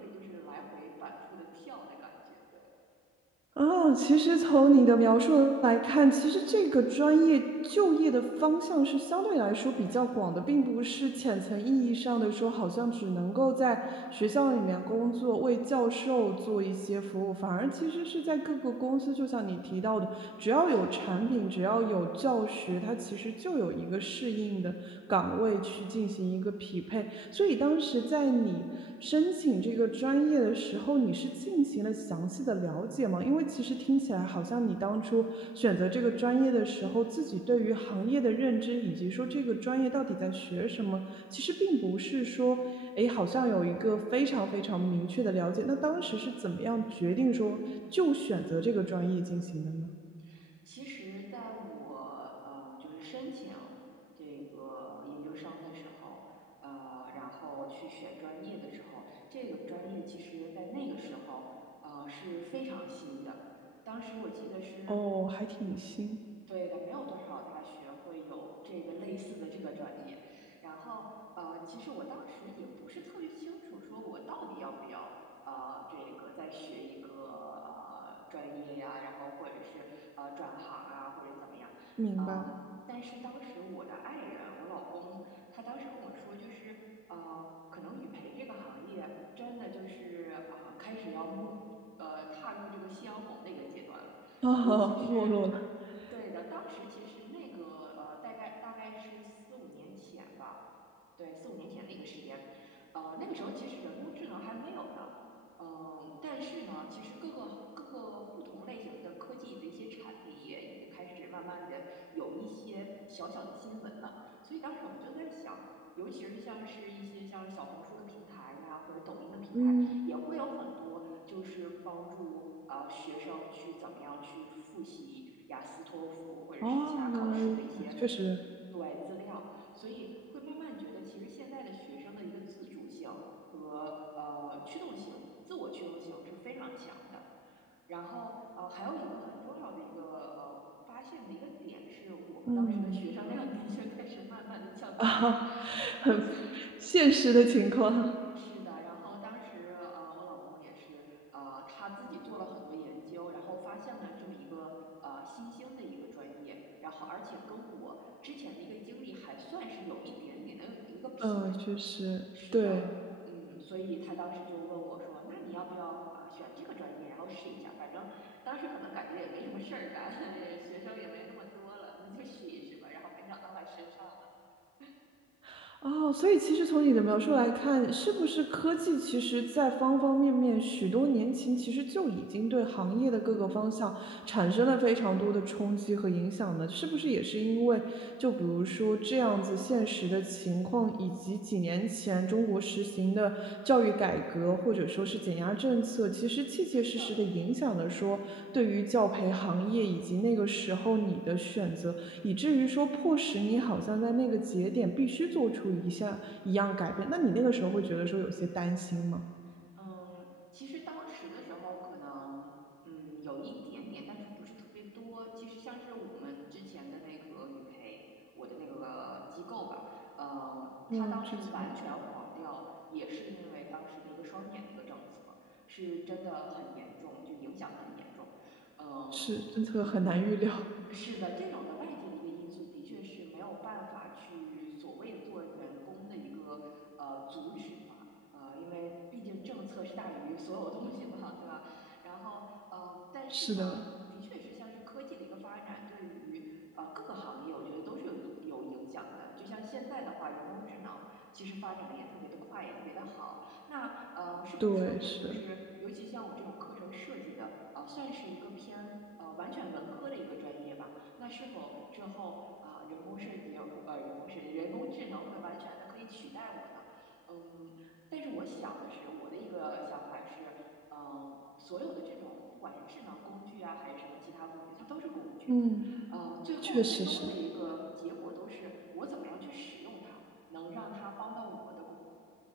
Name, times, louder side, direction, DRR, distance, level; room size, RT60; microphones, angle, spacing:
voice 1, 0.0-2.7 9.9-10.0 10.3-10.7 20.7-21.1 49.7-53.7 54.2-61.6 61.8-63.4 63.9-65.0 65.6-65.8 66.5-75.1 75.4-82.5 82.9-86.8 87.1-91.6 92.0-95.3 96.1-100.6 101.2-105.1 105.6-115.6 116.0-128.0 128.7-133.2 133.5-146.6 148.4-161.6 162.1-162.8 163.3-174.3 174.8-175.0 183.2-183.7 196.7-197.2 209.5-212.6 212.8-218.0 218.3-222.6 222.9-229.3 229.8-230.2 230.9-238.0 238.3-243.8 244.1-258.9 259.2-275.5 275.8-280.2 280.5-281.9, right 3 dB, 55° right, 1 dB, 2.0 m, -44 dB
voice 2, 3.6-49.9 64.9-66.2 82.0-82.5 94.4-96.1 119.5-119.9 126.6-127.6 128.0-128.4 142.5-143.0 145.0-146.2 146.5-148.2 161.2-162.2 162.5-162.9 175.4-209.2 220.9-221.2 221.6-221.7 229.1-230.7 243.3-243.8 254.6-255.4 275.5-275.9 276.7-277.2, right 3 dB, 15° right, 6 dB, 0.6 m, -29 dB
12.5 x 5.5 x 8.4 m, 2.4 s
hypercardioid pair, 45°, 35 cm